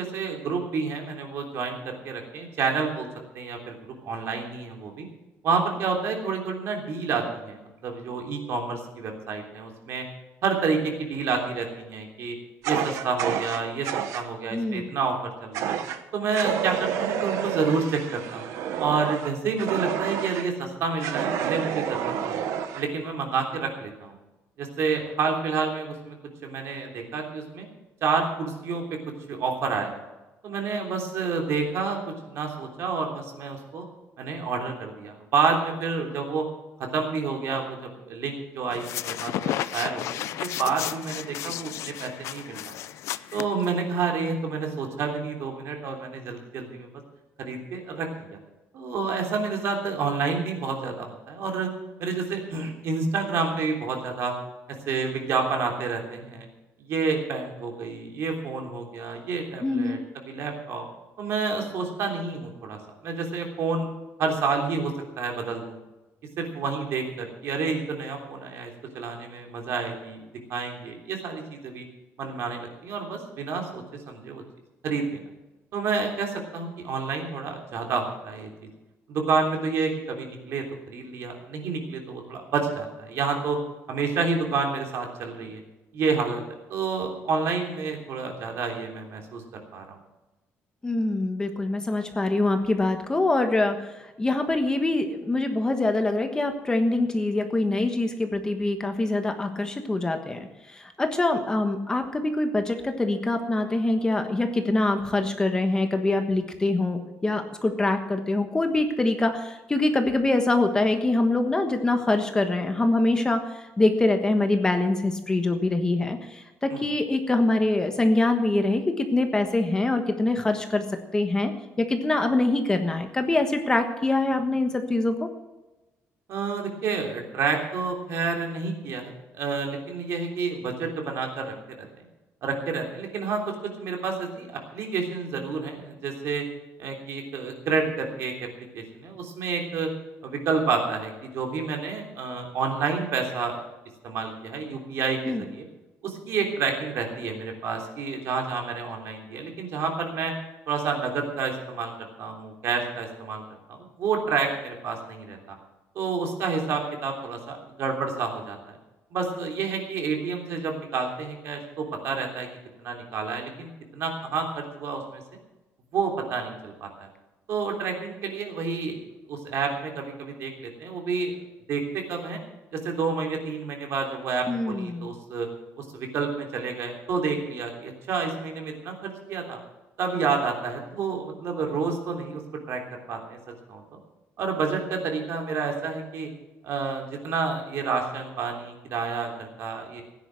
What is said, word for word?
जैसे ग्रुप भी हैं, मैंने वो जॉइन करके रखे हैं, चैनल बोल सकते हैं या फिर ग्रुप ऑनलाइन ही है वो भी। वहाँ पर क्या होता है थोड़ी-थोड़ी ना डील आती है, मतलब जो ई-कॉमर्स की वेबसाइट है उसमें हर तरीके की डील आती रहती हैं कि ये सस्ता हो गया, ये सस्ता हो गया, इस पे हुँ। इतना ऑफर चल रहा है। तो मैं क्या करता हूँ कि उनको ज़रूर चेक करता हूँ और जैसे ही मुझे लगता है कि यार ये सस्ता मिल रहा है, भले मुझे ज़रूरत नहीं है, लेकिन मैं मँगा के रख लेता हूँ। जैसे हाल-फिलहाल में उसमें कुछ मैंने देखा कि उसमें चार कुर्सियों पे कुछ ऑफर आया था। तो मैंने बस देखा, कुछ ना सोचा और बस मैं उसको मैंने ऑर्डर कर दिया। बाद में फिर जब वो खत्म भी हो गया, वो जब लिंक जो आई थी मेरे पास वो एक्सपायर हो गई, तो बाद में मैंने देखा वो उतने पैसे नहीं मिल रहा था। तो मैंने कहा अरे! ये तो मैंने सोचा भी नहीं दो मिनट और मैंने जल्दी-जल्दी में बस खरीद के रख दिया। तो ऐसा मेरे साथ ऑनलाइन भी बहुत ज़्यादा होता है और मेरे जैसे इंस्टाग्राम पे भी बहुत ज़्यादा ऐसे विज्ञापन आते रहते हैं। ये पैंट हो गई, ये फ़ोन हो गया, ये हुँ, टैबलेट, हुँ। कभी लैपटॉप, तो मैं सोचता नहीं हूँ थोड़ा-सा। मैं जैसे फ़ोन हर साल ही हो सकता है बदल दूँ, कि सिर्फ़ वहीं देख कर कि अरे! ये तो नया फ़ोन आया है, इसको चलाने में मज़ा आएगी, दिखाएँगे, ये सारी चीज़ें भी मन में आने लगती हैं और बस बिना सोचे-समझे वो चीज़ खरीद लेना। तो मैं कह सकता हूँ कि ऑनलाइन थोड़ा ज़्यादा होता है ये चीज़। दुकान में तो ये है कि कभी निकले तो खरीद लिया, नहीं निकले तो वो थोड़ा बच जाता है। यहाँ तो हमेशा ही दुकान मेरे साथ चल रही है, ये हालत है। तो ऑनलाइन में थोड़ा ज़्यादा ये मैं महसूस कर पा रहा हूँ। हुँ, बिल्कुल, मैं समझ पा रही हूँ आपकी बात को और अ, यहाँ पर ये भी मुझे बहुत ज़्यादा लग रहा है कि आप ट्रेंडिंग चीज़ या कोई नई चीज़ के प्रति भी काफ़ी ज़्यादा आकर्षित हो जाते हैं। अच्छा अम, आप कभी कोई बजट का तरीका अपनाते हैं क्या? या कितना आप खर्च कर रहे हैं? कभी आप लिखते हो या उसको ट्रैक करते हो? कोई भी एक तरीका क्योंकि कभी-कभी ऐसा होता है कि हम लोग ना जितना खर्च कर रहे हैं, हम हमेशा देखते रहते हैं हमारी बैलेंस हिस्ट्री जो भी रही है। हुँ, ताकि हुँ। एक हमारे संज्ञान में ये रहे कि कितने पैसे हैं और कितने खर्च कर सकते हैं या कितना अब नहीं करना है। कभी ऐसे ट्रैक किया है आपने इन सब चीज़ों को? अ, देखिए ट्रैक तो ख़ैर नहीं किया है अ, लेकिन ये है कि बजट बनाकर रखते रहते हैं रखे रहते हैं। लेकिन हाँ, कुछ-कुछ मेरे पास ऐसी एप्लीकेशन ज़रूर हैं, जैसे अ, कि एक क्रेड करके एक एप्लीकेशन है, उसमें एक विकल्प आता है कि जो भी मैंने अ, ऑनलाइन पैसा इस्तेमाल किया है यूपीआई के हुँ। ज़रिए, उसकी एक ट्रैकिंग रहती है मेरे पास कि जहाँ-जहाँ मैंने ऑनलाइन दिया। लेकिन जहाँ पर मैं थोड़ा-सा नकद का इस्तेमाल करता हूँ, कैश का इस्तेमाल करता हूँ, वो ट्रैक मेरे पास नहीं रहता। तो उसका हिसाब-किताब थोड़ा-सा गड़बड़-सा हो जाता है। बस ये है कि एटीएम से जब निकालते हैं कैश तो पता रहता है कि कितना निकाला है, लेकिन कितना कहाँ खर्च हुआ उसमें से, वो पता नहीं चल पाता है। तो ट्रैकिंग के लिए वही उस ऐप में कभी-कभी देख लेते हैं, वो भी देखते कब हैं, जैसे दो महीने, तीन महीने बाद जब वो ऐप खोली तो हुँ। उस उस विकल्प में चले गए, तो देख लिया कि अच्छा इस महीने में इतना खर्च किया था, तब याद आता है। तो मतलब रोज़ तो नहीं उसको ट्रैक कर पाते हैं सच कहूँ तो। और बजट का तरीका मेरा ऐसा है कि अ, जितना ये राशन, पानी, किराया घर का ये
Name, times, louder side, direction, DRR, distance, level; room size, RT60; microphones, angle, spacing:
voice 1, 0.0-3.1 3.3-3.8 4.0-5.1 5.4-10.0 10.4-12.3 12.6-15.8 16.1-18.5 18.8-22.4 22.7-24.1 24.6-26.2 26.4-27.7 28.0-28.8 29.3-29.9 30.4-33.8 34.2-36.5 36.8-42.7 43.3-46.9 47.4-48.4 48.7-51.7 52.0-54.4 54.9-56.5 56.9-60.0 60.3-60.8 61.2-63.9 64.2-65.8 66.4-70.2 70.5-71.8 72.2-74.4 74.8-75.2 75.7-78.5 79.1-80.6 80.9-83.6 83.9-85.6 85.9-86.4 86.7-90.0 116.7-116.9 126.3-132.1 132.4-136.4 136.8-139.9 140.2-143.6 144.0-145.7 146.0-150.3 150.7-151.9 152.2-153.4 153.8-155.4 155.9-158.8 159.1-162.5 162.8-165.2 165.9-167.1 167.5-169.0 169.3-171.4 171.7-172.4 172.7-175.5 175.8-179.6 180.0-182.4 182.7-183.4 183.7-183.8 184.4-186.3 186.6-190.0, right 5 dB, 60° right, 2 dB, 3.3 m, -29 dB
Fire, 12.6-14.3 15.5-16.0 16.3-20.5 21.0-22.9, right 9 dB, 90° right, 1.1 m, -29 dB
voice 2, 14.5-14.9 59.6-60.0 90.8-120.8 121.1-121.5 121.8-125.3 145.2-145.4 174.5-175.1, left 2 dB, 15° left, 6 dB, 1.3 m, -24 dB
sound 1, 38.7-44.1, left 13 dB, 75° left, 0.6 m, -33 dB
16.0 x 10.0 x 6.4 m, 1.1 s
cardioid pair, 155°, 5 cm